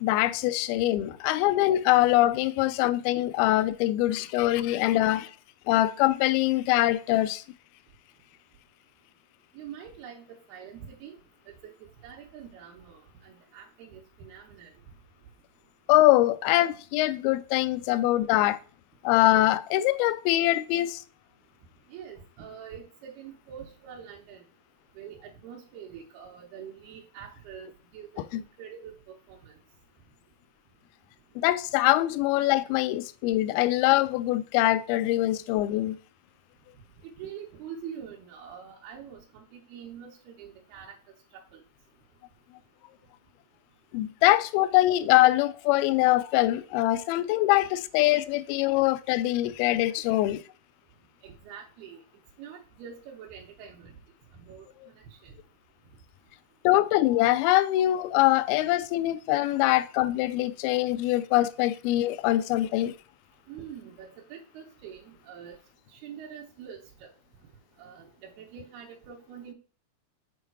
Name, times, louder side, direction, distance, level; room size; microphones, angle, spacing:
voice 1, 0.0-5.3 5.7-7.4 15.9-18.6 19.0-21.0 28.3-28.4 31.4-36.0 43.9-50.4 56.6-62.9, left 16 dB, 85° left, 2.4 m, -23 dB
voice 2, 9.5-11.2 11.5-11.6 12.0-14.7 21.9-24.4 25.0-29.5 37.0-41.0 41.5-41.6 51.2-52.0 52.4-53.9 54.3-55.3 63.5-65.6 65.9-67.1 67.8-69.5, right 8 dB, 80° right, 2.8 m, -45 dB
7.2 x 4.5 x 4.6 m
omnidirectional pair, 4.4 m